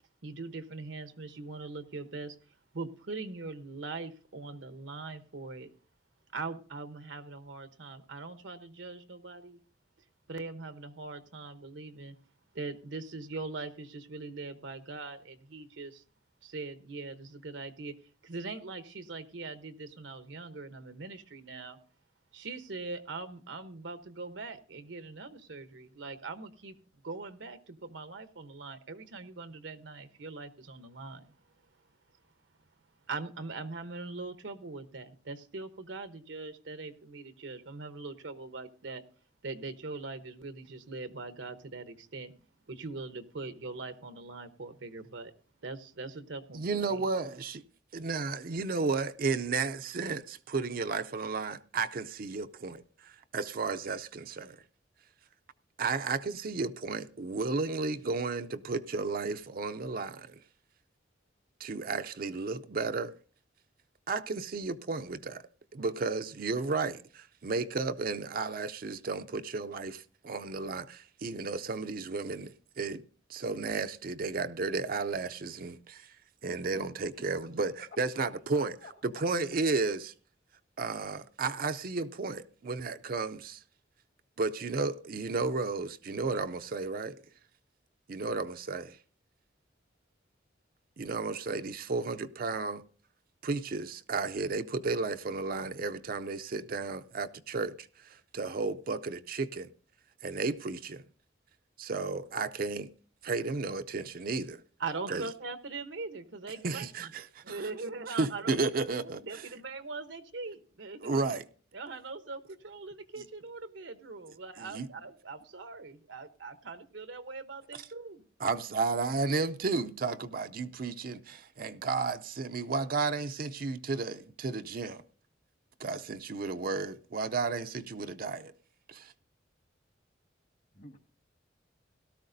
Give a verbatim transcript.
You do different enhancements, you want to look your best, but putting your life on the line for it, I, I'm having a hard time. I don't try to judge nobody, but I am having a hard time believing that this is your life is just really led by God, and He just said, yeah, this is a good idea. Because it ain't like she's like, yeah, I did this when I was younger and I'm in ministry now. She said, I'm I'm about to go back and get another surgery. Like, I'm gonna keep going back to put my life on the line. Every time you go under that knife, your life is on the line. I'm, I'm I'm having a little trouble with that. That's still for God to judge. That ain't for me to judge. I'm having a little trouble like that. That that your life is really just led by God to that extent, but you willing to put your life on the line for a bigger butt. That's that's a tough one You for know me. what? She, now, you know what? In that sense, putting your life on the line, I can see your point as far as that's concerned. I, I can see your point. Willingly going to put your life on the line to actually look better. I can see your point with that because you're right. Makeup and eyelashes don't put your life on the line. Even though some of these women, it so nasty, they got dirty eyelashes and and they don't take care of them. But that's not the point. The point is, uh, I, I see your point when that comes. But you know, you know, Rose, you know what I'm gonna say, right? You know what I'm gonna say. You know what I'm gonna say. These four hundred pound preachers out here, they put their life on the line every time they sit down after church to a whole bucket of chicken, and they preaching. So I can't pay them no attention either. I don't Cause trust half of them either, because they fight. I don't trust them. They'll be the main ones that cheat. They right. don't have no self-control in the kitchen or the bedroom. Like, I, You, I, I'm sorry. I, I kind of feel that way about them too. I'm side eyeing them too. Talk about you preaching and God sent me. Why God ain't sent you to the to the gym? God sent you with a word. Why God ain't sent you with a diet?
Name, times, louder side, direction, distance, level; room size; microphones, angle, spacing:
voice 1, 0.2-2.4 2.7-5.7 6.3-9.6 10.3-12.2 12.5-16.0 16.4-18.0 18.2-21.8 22.3-26.8 27.0-31.3 33.1-39.0 39.4-42.3 42.7-45.3 45.6-47.0 104.8-107.1 107.4-108.6 109.0-111.2 111.7-118.2, right 3 dB, 85° right, 1.0 m, -41 dB
voice 2, 46.5-47.6 47.9-54.6 55.8-60.4 61.6-63.1 64.1-65.4 65.7-73.0 73.3-76.1 76.4-78.7 79.0-80.1 80.8-83.6 84.4-87.2 88.1-89.0 91.0-92.8 93.4-99.7 100.2-101.0 101.8-102.9 103.2-104.6 105.1-105.2 106.6-107.7 108.2-109.4 111.0-111.4 114.6-114.9 118.4-125.0 125.8-128.5 128.9-129.1, right 4 dB, 50° right, 0.5 m, -33 dB
voice 3, 78.2-78.9 130.7-131.0, left 3 dB, 55° left, 1.7 m, -51 dB
17.5 x 13.0 x 2.6 m
head